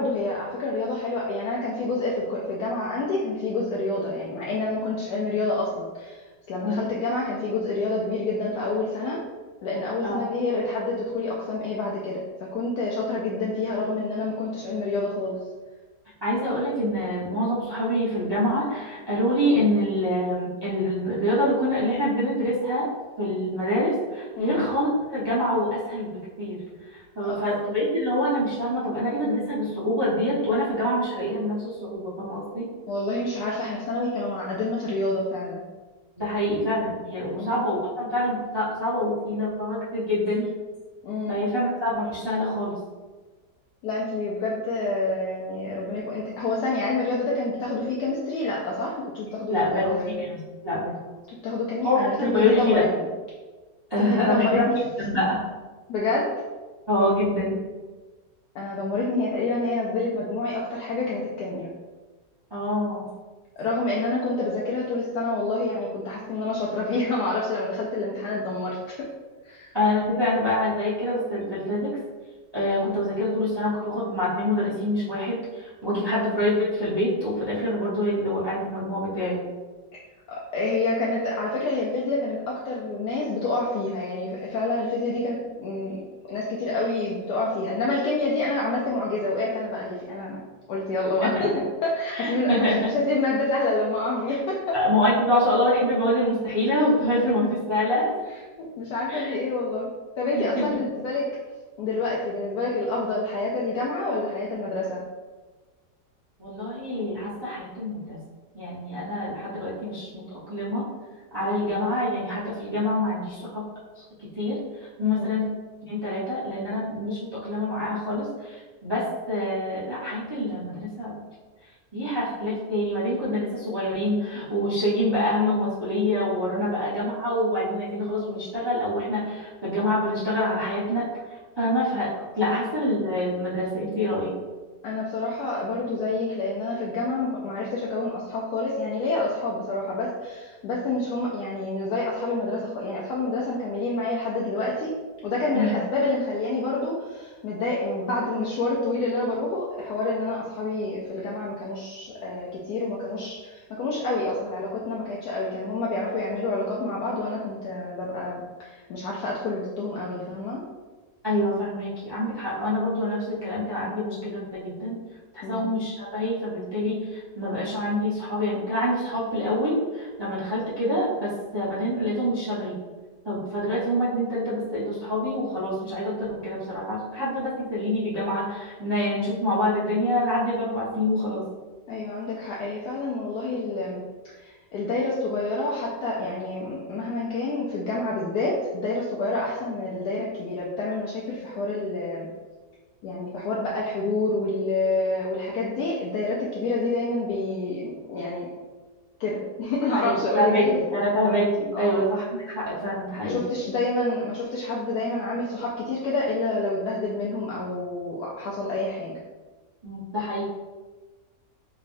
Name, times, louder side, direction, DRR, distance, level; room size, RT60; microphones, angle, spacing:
voice 1, 0.0-9.2 9.6-15.4 24.4-24.7 27.2-27.6 32.9-35.6 37.3-37.6 41.0-41.4 43.8-50.1 51.3-53.1 54.0-54.8 55.9-56.4 58.5-61.7 63.6-69.1 69.4-69.7 75.9-76.2 80.3-90.4 90.7-94.8 98.6-99.9 100.2-101.3 101.8-105.0 115.0-115.3 126.6-126.8 132.5-132.6 134.8-145.0 145.2-160.6 165.4-165.7 181.9-184.0 184.3-192.3 193.0-198.5 199.2-201.0 201.7-202.0 203.2-209.1, left 2 dB, 75° left, -4 dB, 1.0 m, -28 dB
voice 2, 16.2-22.9 23.2-26.6 26.9-32.7 36.2-40.5 41.3-42.8 49.5-50.4 50.6-51.0 51.8-52.8 53.9-54.6 55.0-55.4 56.9-57.6 62.5-63.1 69.7-71.9 72.5-79.4 91.2-91.4 92.1-92.9 94.3-94.4 94.7-98.1 99.1-99.4 100.3-100.8 106.4-108.2 108.5-110.8 111.3-113.6 114.0-114.1 114.4-115.5 115.8-121.1 121.9-131.1 131.6-132.1 132.3-134.3 145.5-145.8 161.2-165.0 165.3-172.8 173.2-181.4 199.9-203.4 209.8-210.4, left 1 dB, 30° right, -11 dB, 0.5 m, -26 dB
3.6 x 3.1 x 2.5 m, 1.3 s
omnidirectional pair, 1.8 m